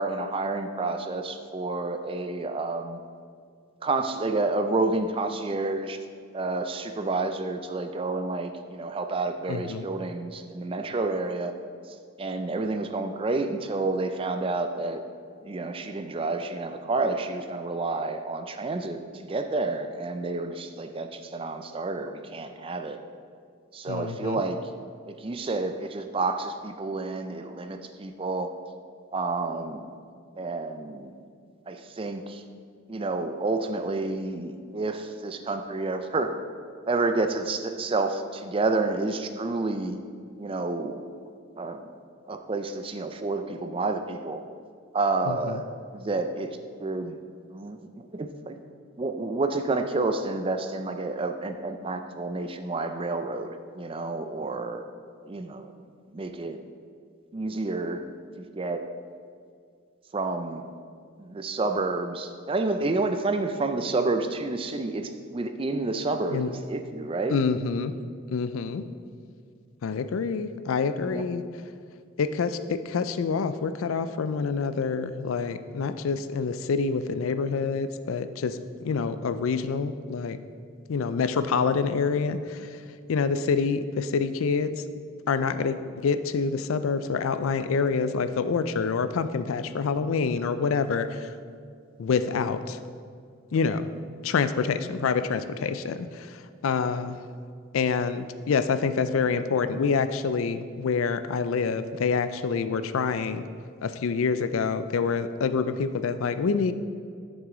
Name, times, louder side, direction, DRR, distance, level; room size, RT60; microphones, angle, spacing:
voice 1, 0.0-3.0 3.8-6.0 6.3-11.5 12.2-15.0 15.4-23.0 23.7-24.6 25.1-28.5 29.1-29.9 30.4-31.1 31.7-32.4 32.9-36.3 36.9-40.0 40.4-41.1 41.6-41.9 42.3-44.4 44.9-45.6 45.9-47.2 47.5-48.6 49.0-54.8 55.3-55.7 56.1-56.6 57.3-58.1 58.4-58.8 60.1-60.7 61.2-67.4 71.0-71.2, right 3 dB, 25° right, 7 dB, 0.4 m, -29 dB
voice 2, 9.5-9.8 23.9-24.4 45.3-45.6 66.3-66.5 67.3-67.9 68.3-68.9 69.8-71.4 72.2-80.4 80.9-82.8 83.1-84.8 85.3-91.3 92.0-92.8 93.5-93.9 94.2-96.4 96.6-97.2 97.7-103.4 103.8-106.7, left 5 dB, 75° left, 12 dB, 0.4 m, -27 dB
7.9 x 6.3 x 3.9 m, 2.2 s
head